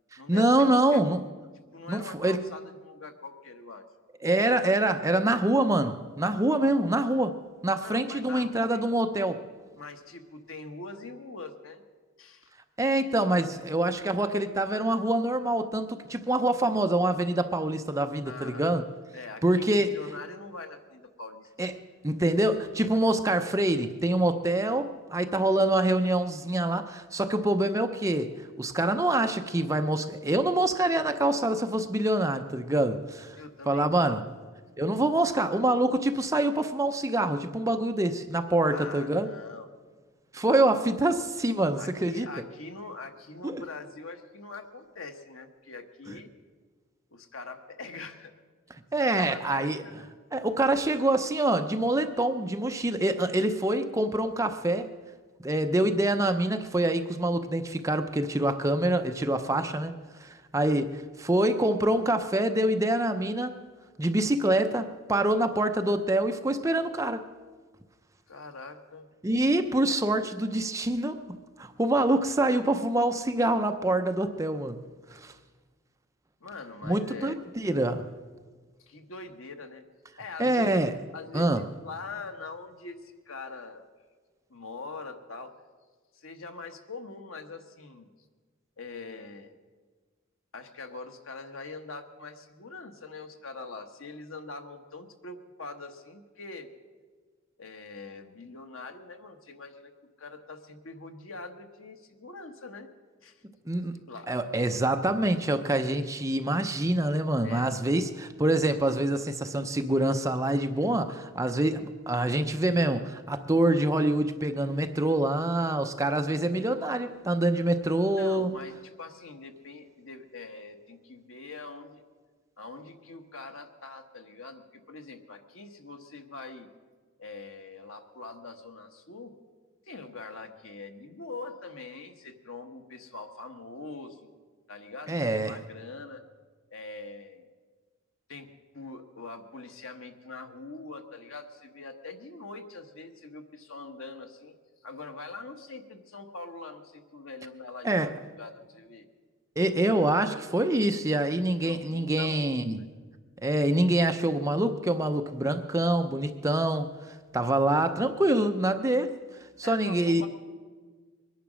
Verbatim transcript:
Não, não, não, Tipo, não não era uma fo ele calçada de um lugar qualquer, eu acho. Era, era, era na rua, mano. Na rua mesmo, na rua. Na Não, frente de mas uma a entrada de um hotel. mas, tipo, tem ruas e ruas, né? É, então, mas eu acho que a rua que ele tava era uma rua normal, tanto que, tipo uma rua famosa, uma Avenida Paulista da vida, tá Ah, ligado? é, aqui Porque, milionário não vai na Avenida Paulista. é, entendeu? Tipo um Oscar Freire, tem um hotel, aí tá rolando uma reuniãozinha lá, só que o problema é o quê? Os caras não acham que vai moscar. Eu não moscaria na calçada se eu fosse bilionário, tá ligado? Eu Falar, também não. mano, eu não vou moscar. O maluco, tipo, saiu pra fumar um cigarro, tipo um bagulho desse, na porta, tá Ah, ligado? não. Foi uma fita assim, mano, você Aqui, acredita? aqui no, aqui no Brasil acho que não acontece, né? Porque aqui os caras pegam. É, Fala aí. sério. É, o cara chegou assim, ó, de moletom, de mochila. E- Ele foi, comprou um café, é, deu ideia na mina, que foi aí que os malucos identificaram, porque ele tirou a câmera, ele tirou a faixa, né? Aí foi, comprou um café, deu ideia na mina, de bicicleta, parou na porta do hotel e ficou esperando o cara. Caraca. E, por sorte do destino, o maluco saiu pra fumar um cigarro na porta do hotel, mano. Mano, mas Muito é. doideira. Que doideira, né? É, às vezes, É. às vezes Ah. lá na onde esse cara mora tal, seja mais comum, mas assim, é, acho que agora os caras vão andar com mais segurança, né? Os caras lá. Se eles andavam tão despreocupados assim, porque é bilionário, né, mano? Você imagina que o cara tá sempre rodeado de segurança, né? Lá. É, exatamente, é o que a gente imagina, né, mano? É. Às vezes, por exemplo, às vezes a sensação de segurança lá é de boa, às vezes a gente vê mesmo ator de Hollywood pegando metrô lá, os caras às vezes é milionário, tá andando de Não, metrô. mas tipo assim, depende, de- é, tem que ver aonde, aonde que o cara tá, tá ligado? Porque, por exemplo, aqui se você vai é, lá pro lado da Zona Sul, tem lugar lá que é de boa também, você tromba um pessoal famoso, tá ligado? Que tem uma É, grana, é, tem pu- o policiamento na rua, tá ligado? Você vê até de noite, às vezes, você vê o pessoal andando assim. Agora vai lá no centro de São Paulo, lá no centro velho, andar lá de é, madrugada pra você ver. e- eu acho que foi isso, e aí ninguém, Não, não dá medo, velho. ninguém, é, e ninguém achou o maluco, porque o maluco brancão, bonitão, tava lá tranquilo, na dele, só É, com a roupa, ninguém.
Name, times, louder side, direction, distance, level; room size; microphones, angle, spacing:
voice 1, 0.3-1.2 1.9-2.5 4.2-9.4 12.8-18.8 19.4-20.0 21.6-21.7 22.0-33.3 33.7-34.2 34.8-39.3 40.3-42.3 43.4-43.6 48.9-49.8 50.3-54.9 55.4-60.0 60.2-63.6 64.0-67.2 69.2-74.8 75.1-75.3 76.8-78.1 80.4-80.9 81.3-81.6 103.7-104.0 104.3-118.6 135.1-135.6 147.8-148.1 149.6-152.8 153.4-156.9 157.3-159.1 159.7-160.3, right 1 dB, 15° right, 0.6 m, -26 dB
voice 2, 1.7-3.9 7.8-8.8 9.8-11.8 12.2-12.5 18.2-18.7 19.1-21.5 33.3-34.2 38.7-39.7 41.8-46.3 47.1-48.3 49.0-50.1 60.6-60.9 68.3-69.1 76.4-77.4 78.9-79.8 80.2-80.7 81.1-83.8 84.5-85.5 86.1-88.1 88.8-89.6 90.5-96.7 97.6-99.9 100.2-102.9 103.2-103.4 104.1-104.4 107.4-107.8 118.2-122.0 122.6-126.7 127.2-129.3 129.9-134.3 134.7-136.2 136.7-137.5 138.3-144.5 144.8-149.1 151.6-152.9 159.6-160.3, left 3 dB, 75° left, 1.2 m, -43 dB
22.5 x 10.5 x 6.2 m
head